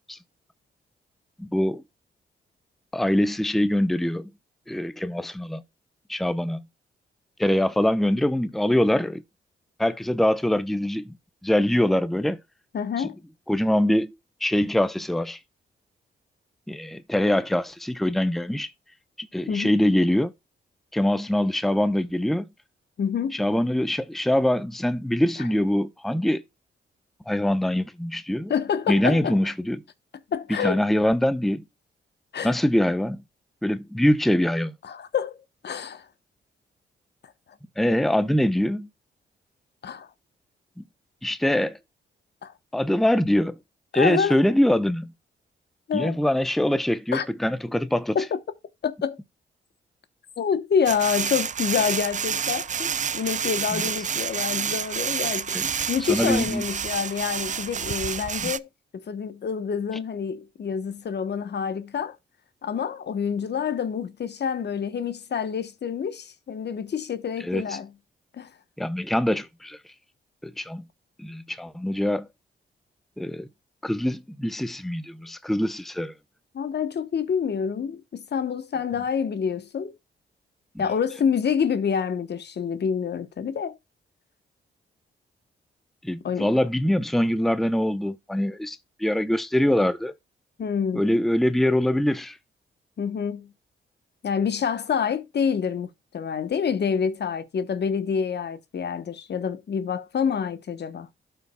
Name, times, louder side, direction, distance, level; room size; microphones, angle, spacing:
voice 1, 1.4-1.8 2.9-4.3 4.7-5.6 6.1-6.6 7.4-9.2 9.8-11.2 11.4-12.4 13.0-13.1 13.5-14.2 14.4-15.4 16.7-18.7 19.2-20.3 20.9-22.5 23.3-26.4 27.3-28.5 28.9-29.8 30.5-31.7 32.4-33.2 33.6-34.7 37.8-38.9 40.8-40.9 41.2-41.8 42.7-43.6 43.9-45.1 45.9-48.2 53.7-53.8 55.5-56.6 58.4-58.5 67.4-67.8 68.8-69.8 70.4-70.8 71.2-72.3 73.2-73.5 73.8-76.1 86.0-90.1 90.9-92.4, left 1 dB, ahead, 0.7 m, -23 dB
voice 2, 12.7-13.2 19.5-19.7 23.0-23.4 25.4-25.5 28.5-29.4 30.3-30.8 32.3-32.5 34.8-35.4 35.6-36.1 37.2-37.3 39.8-40.1 42.4-42.5 43.9-44.4 45.9-46.2 47.1-47.3 48.1-48.4 48.8-49.2 50.4-55.6 55.9-62.2 62.6-67.9 68.3-68.5 76.5-79.9 80.8-83.8 86.2-86.5 90.6-91.0 93.0-93.5 94.2-101.1, left 7 dB, 60° left, 1.0 m, -27 dB
sound 1, 50.9-58.6, right 7 dB, 40° right, 0.4 m, -29 dB
12.5 x 5.7 x 2.2 m
cardioid pair, 65°, 20 cm